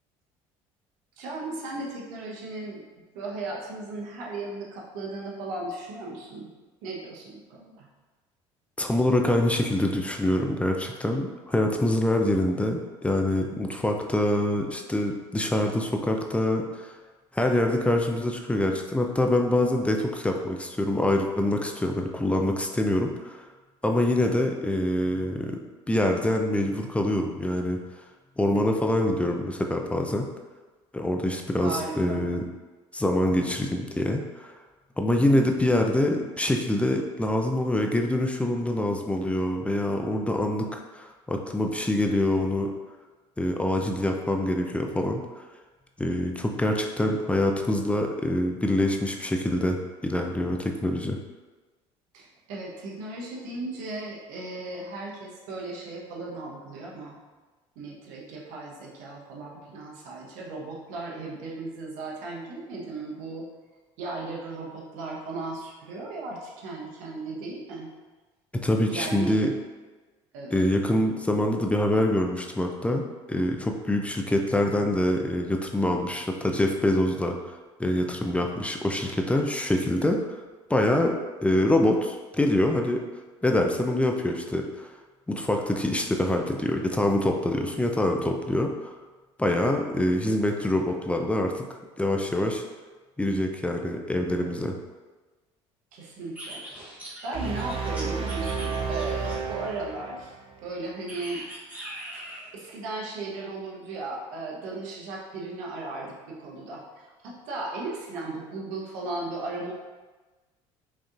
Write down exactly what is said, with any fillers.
Can, sen de teknolojinin böyle hayatımızın her yanını kapladığını falan düşünüyor musun? Ne diyorsun bu konuda? Tam olarak aynı şekilde düşünüyorum gerçekten. Hayatımızın her yerinde yani mutfakta, işte dışarıda, sokakta her yerde karşımıza çıkıyor gerçekten. Hatta ben bazen detoks yapmak istiyorum, ayrılmak istiyorum, hani kullanmak istemiyorum. Ama yine de eee, bir yerden mecbur kalıyorum. Yani ormana falan gidiyorum mesela bazen. E, Orada işte biraz eee, Harika. zaman geçireyim diye. Ama yine de bir yerde bir şekilde lazım oluyor. Geri dönüş yolunda lazım oluyor. Veya orada anlık aklıma bir şey geliyor. Onu e, acil yapmam gerekiyor falan. E, çok gerçekten hayatımızla e, birleşmiş bir şekilde ilerliyor teknoloji. Evet, teknoloji deyince e, herkes böyle şey falan algılıyor ama hani direkt yapay zeka falan filan sadece robotlar evlerimize zaten girmedi mi? Bu yerleri robotlar falan süpürüyor ya artık kendi kendine değil mi? E tabii ki Yani şimdi e, evet. yakın zamanda da bir haber görmüştüm hatta. E, çok büyük şirketlerden de e, yatırım almış. Hatta Jeff Bezos da e, yatırım yapmış o şirkete şu şekilde. Bayağı e, robot geliyor. Hani ne dersen onu yapıyor işte. Mutfaktaki işleri hallediyor. Yatağımı topla diyorsun, yatağını topluyor. Bayağı e, hizmetli robotlar da artık yavaş yavaş girecek yani evlerimize. Kesinlikle. Ben ne yapıyorum biliyor musun? Ee, bu aralar böyle hani eskiden şeyler olurdu ya, e, danışacak birini arardık bir konuda. Hatta en eskiden bu Google falan bir arama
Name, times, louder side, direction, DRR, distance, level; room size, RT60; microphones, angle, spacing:
voice 1, 1.2-2.8 3.1-6.5 6.8-7.9 31.6-32.3 52.1-57.2 57.8-63.5 64.0-67.9 68.9-69.4 70.3-70.6 95.9-100.3 100.6-101.4 102.1-109.7, right 2 dB, 75° right, -3 dB, 0.9 m, -36 dB
voice 2, 8.8-16.9 17.3-23.4 23.8-25.6 25.9-27.8 28.4-30.3 30.9-32.4 32.9-34.5 35.0-42.7 43.4-45.5 46.0-51.2 68.6-69.5 70.5-73.0 73.3-77.3 77.8-80.2 80.7-83.0 83.4-84.9 85.3-89.0 89.4-91.6 92.0-92.6 93.2-94.7, left 1 dB, 10° left, 3 dB, 0.4 m, -25 dB
sound 1, 96.4-99.6 101.1-102.6, right 1 dB, 10° right, 0.9 m, -41 dB
sound 2, 97.3-100.5, right 5 dB, 45° right, 0.5 m, -31 dB
5.1 x 2.9 x 2.5 m, 1.3 s
supercardioid pair, 90°, 14 cm